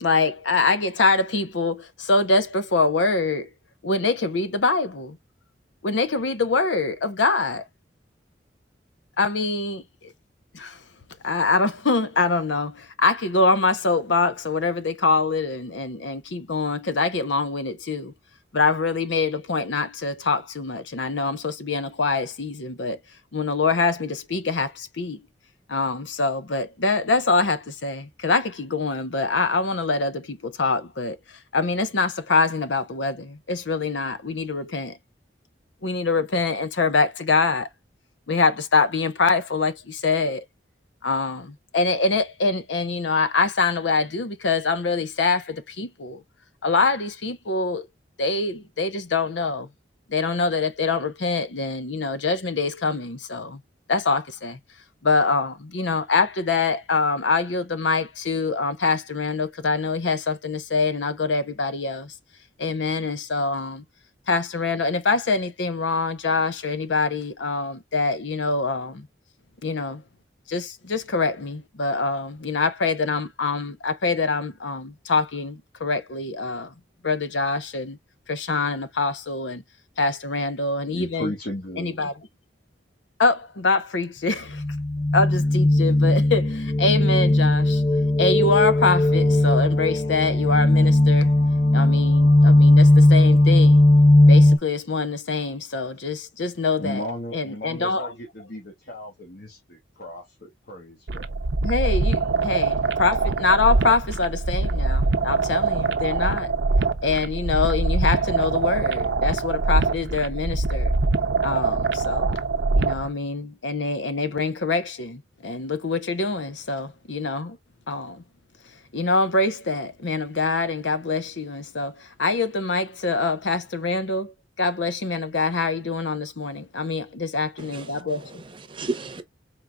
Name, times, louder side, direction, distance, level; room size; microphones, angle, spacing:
voice 1, 0.0-3.5 3.8-5.2 5.8-7.6 9.2-9.8 10.5-10.8 11.2-18.1 18.5-23.0 23.3-25.2 25.7-31.2 31.5-35.0 35.8-37.7 38.3-40.4 41.0-46.2 46.6-47.9 48.2-49.7 50.1-53.6 53.9-54.6 55.0-62.1 62.6-63.8 64.3-69.1 69.6-70.0 70.5-76.7 77.0-78.0 78.3-79.6 80.0-81.3 81.8-82.1 83.2-84.6 85.1-87.8 88.2-91.3 91.7-93.8 94.3-97.0 97.3-98.1 101.6-106.5 107.0-111.0 111.4-112.3 112.7-117.6 117.9-118.2 118.9-124.3 124.6-128.4, left 3 dB, 90° left, 0.8 m, -24 dB
voice 2, 80.9-82.0 96.8-101.4, equal, 60° left, 1.3 m, -35 dB
sound 1, 84.5-94.6, left 1 dB, 40° left, 0.6 m, -17 dB
sound 2, 101.1-113.1, right 3 dB, 70° right, 0.6 m, -23 dB
voice 3, 127.6-129.2, right 3 dB, 30° right, 0.8 m, -34 dB
4.5 x 3.9 x 2.2 m
head